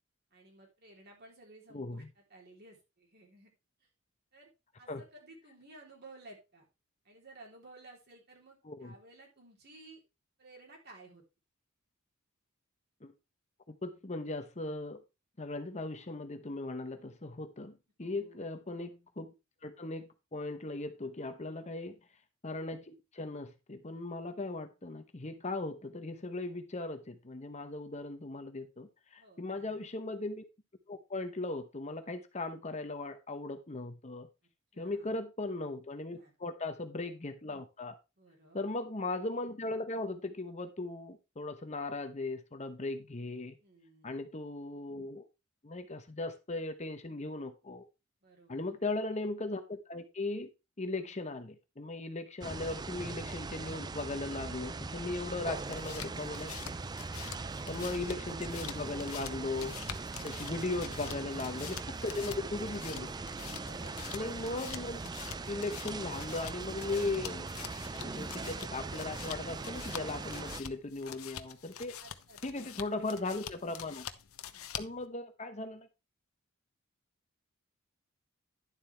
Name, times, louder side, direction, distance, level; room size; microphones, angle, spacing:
voice 1, 0.3-3.5 3.8-3.9 4.3-4.5 4.8-6.7 7.0-10.0 10.4-11.2 18.0-18.5 21.4-21.7 29.2-29.9 34.7-35.2 36.1-36.3 38.2-38.6 43.6-44.2 48.2-48.8 57.1-57.7 63.5-64.1 72.0-72.7 74.5-74.6, right 2 dB, 50° right, 3.6 m, -56 dB
voice 2, 1.7-2.1 4.9-5.0 8.6-8.9 13.0-13.1 13.7-15.0 15.4-19.3 19.6-22.0 22.4-30.4 30.9-34.3 34.8-37.9 38.5-43.5 44.0-45.2 45.6-47.8 48.5-50.5 50.8-56.7 57.7-59.8 60.2-63.1 64.1-65.0 65.5-67.5 68.0-72.0 72.4-74.1 74.8-75.9, left 2 dB, 30° left, 0.9 m, -38 dB
sound 1, 52.4-70.6, right 3 dB, 20° right, 0.4 m, -41 dB
sound 2, 55.5-75.1, left 9 dB, 85° left, 0.8 m, -46 dB
11.0 x 7.4 x 3.4 m
head